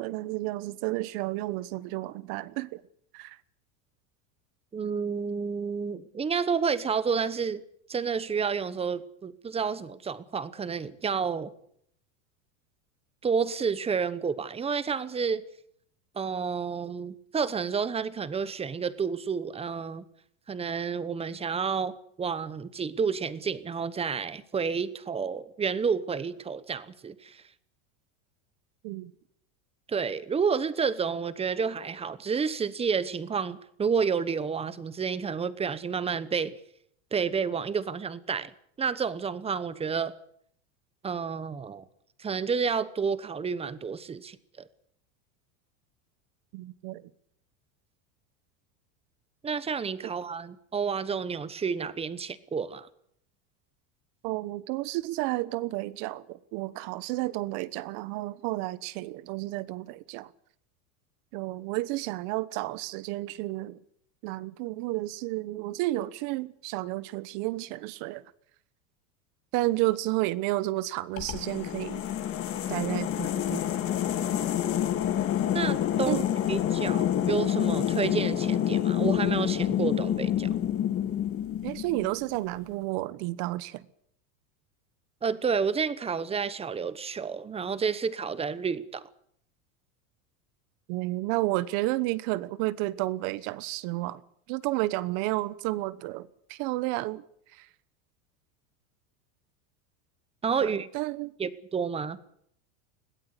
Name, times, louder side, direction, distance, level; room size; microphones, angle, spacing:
voice 1, 0.0-2.8 3.1-3.4 28.8-29.1 46.5-47.0 54.2-60.3 61.3-63.8 64.2-68.2 69.5-72.0 72.7-73.6 76.1-76.2 81.6-83.8 90.9-94.2 94.5-97.2 97.6-97.7 100.6-101.3, right 18 dB, 50° right, 1.2 m, -31 dB
voice 2, 4.7-7.6 7.9-11.5 13.2-15.4 16.1-20.0 20.5-27.4 29.9-36.5 37.1-38.5 38.8-40.1 41.0-41.8 42.2-44.6 49.4-52.9 75.5-76.2 76.5-80.6 85.2-89.1 100.4-100.9 101.4-102.2, right 6 dB, 15° right, 1.0 m, -30 dB
sound 1, 71.2-82.2, left 10 dB, 30° left, 2.4 m, -28 dB
21.5 x 17.0 x 8.3 m
supercardioid pair, 145°, 44 cm